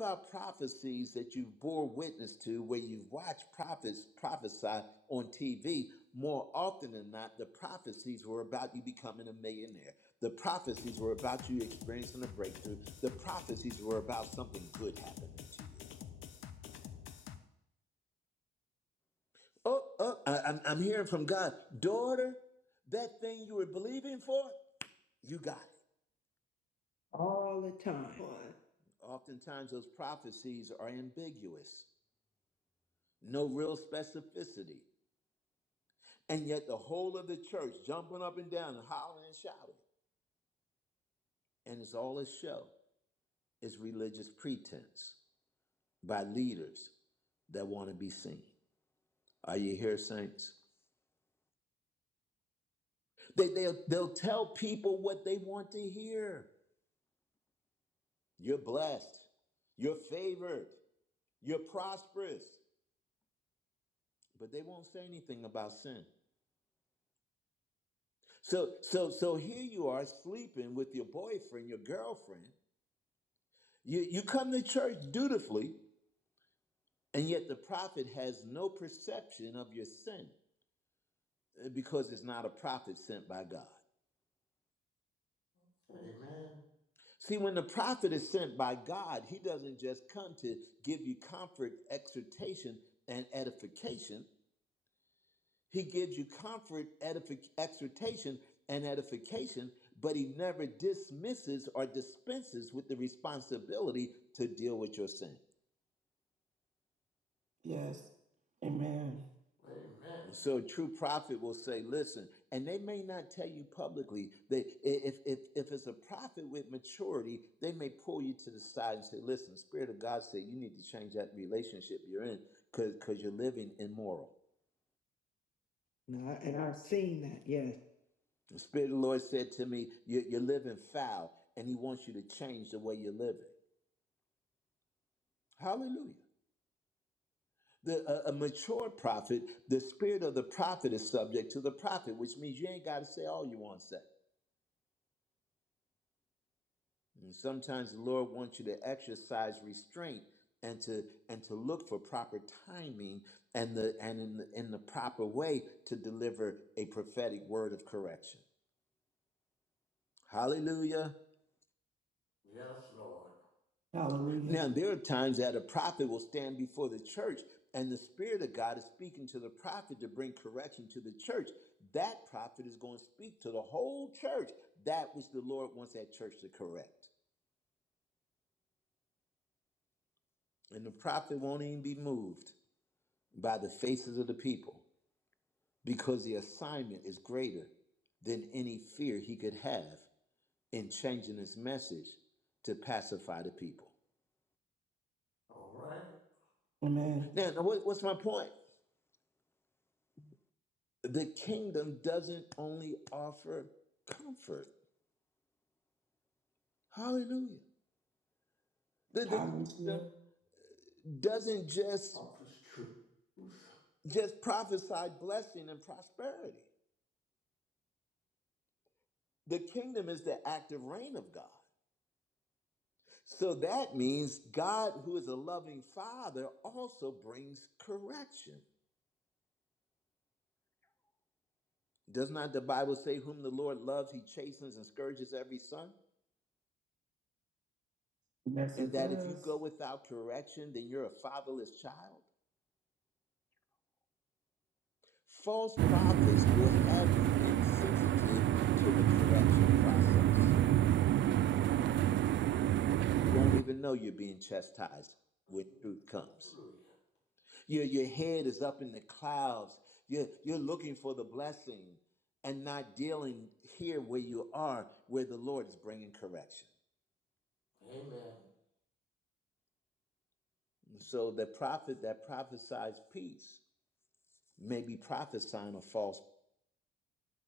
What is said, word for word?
about prophecies that you bore witness to where you've watched prophets prophesy on T V? More often than not, the prophecies were about you becoming a millionaire. The prophecies were about you experiencing a breakthrough. The prophecies were about something good happening to you. Oh, oh I, I'm, I'm hearing from God. Daughter, that thing you were believing for, you got it. All the time. Oftentimes those prophecies are ambiguous. No real specificity. And yet the whole of the church jumping up and down and hollering and shouting. And it's all a show. It's religious pretense by leaders that want to be seen. Are you here, saints? They, they'll, they'll tell people what they want to hear. You're blessed. You're favored. You're prosperous. But they won't say anything about sin. So, so, so here you are sleeping with your boyfriend, your girlfriend. You, you come to church dutifully, and yet the prophet has no perception of your sin because it's not a prophet sent by God. Amen. See, when the prophet is sent by God, he doesn't just come to give you comfort, exhortation, and edification. He gives you comfort, edific- exhortation, and edification, but he never dismisses or dispenses with the responsibility to deal with your sin. Yes. Amen. Amen. So a true prophet will say, listen, and they may not tell you publicly. They, if, if, if it's a prophet with maturity, they may pull you to the side and say, listen, Spirit of God said you need to change that relationship you're in because because you're living immoral. No, and I've seen that, yes. The Spirit of the Lord said to me, you're, you're living foul, and he wants you to change the way you're living. Hallelujah. The, a, a mature prophet, the spirit of the prophet is subject to the prophet, which means you ain't got to say all you want to say. And sometimes the Lord wants you to exercise restraint and to and to look for proper timing and the and in the, in the proper way to deliver a prophetic word of correction. Hallelujah. Yes, Lord. Hallelujah. Now, there are times that a prophet will stand before the church and the Spirit of God is speaking to the prophet to bring correction to the church. That prophet is going to speak to the whole church, that which the Lord wants that church to correct. And the prophet won't even be moved by the faces of the people because the assignment is greater than any fear he could have in changing his message to pacify the people. All right. Amen. Now, now what, what's my point? The kingdom doesn't only offer comfort. Hallelujah. The, the kingdom doesn't just, just prophesy blessing and prosperity. The kingdom is the active reign of God. So that means God, who is a loving Father, also brings correction. Does not the Bible say, whom the Lord loves, he chastens and scourges every son? Yes, and that does. If you go without correction, then you're a fatherless child. False prophets will have you insensitive to the correction process. You won't even know you're being chastised when truth comes. Your, your head is up in the clouds. You're, you're looking for the blessing and not dealing here where you are, where the Lord is bringing correction. Amen. So the prophet that prophesies peace may be prophesying a false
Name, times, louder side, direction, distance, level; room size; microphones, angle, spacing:
voice 1, 0.0-4.8 5.1-5.9 6.1-9.9 10.2-15.8 19.3-22.3 22.9-24.5 25.2-25.7 29.0-31.8 33.2-34.8 36.0-39.7 41.7-42.7 43.6-45.1 46.0-46.9 47.5-48.4 49.4-50.5 53.2-56.4 58.4-59.3 59.8-60.7 61.4-62.6 64.4-66.0 68.3-72.5 73.8-75.7 77.1-80.3 81.6-83.7 87.0-92.8 93.1-94.2 95.7-98.4 98.7-99.7 100.0-104.1 104.3-105.4 110.3-122.4 122.7-124.3 128.5-131.3 131.6-133.4 135.6-136.1 137.8-144.0 147.2-150.2 150.6-158.4 160.3-161.1 164.4-171.5 171.8-174.5 174.8-176.9 180.7-182.4 183.3-184.8 185.8-187.7 188.2-190.0 190.7-192.2 192.6-193.9 197.3-198.5 200.2-200.3 201.0-203.7 204.1-204.7 206.9-207.6 209.1-209.4 209.9-210.0 210.6-210.8 211.0-212.2 214.0-216.6 219.5-221.5 223.1-228.6 232.1-235.9 238.8-242.2 245.3-250.5 253.2-255.1 255.5-256.5 257.5-262.0 262.4-266.6 270.9-273.6 274.6-276.2, left 2 dB, 10° left, 0.7 m, -40 dB
sound 1, 10.7-17.4, left 9 dB, 80° left, 0.9 m, -49 dB
voice 2, 27.1-28.5 126.1-127.8, left 6 dB, 45° left, 0.8 m, -38 dB
voice 3, 85.6-86.6 109.6-110.4 162.4-163.5 195.5-196.5 212.1-212.9 213.4-213.8 255.5-255.9 256.4-256.9 267.7-268.5, left 2 dB, 60° left, 3.9 m, -52 dB
voice 4, 107.6-108.0 108.6-109.2 163.9-164.6 196.8-197.3 209.3-210.1 238.5-239.4, right 4 dB, 35° right, 1.2 m, -37 dB
Vent noise, 245.8-253.6, right 12 dB, 65° right, 0.4 m, -28 dB
11.5 x 5.6 x 8.0 m
cardioid pair, 90°, 20 cm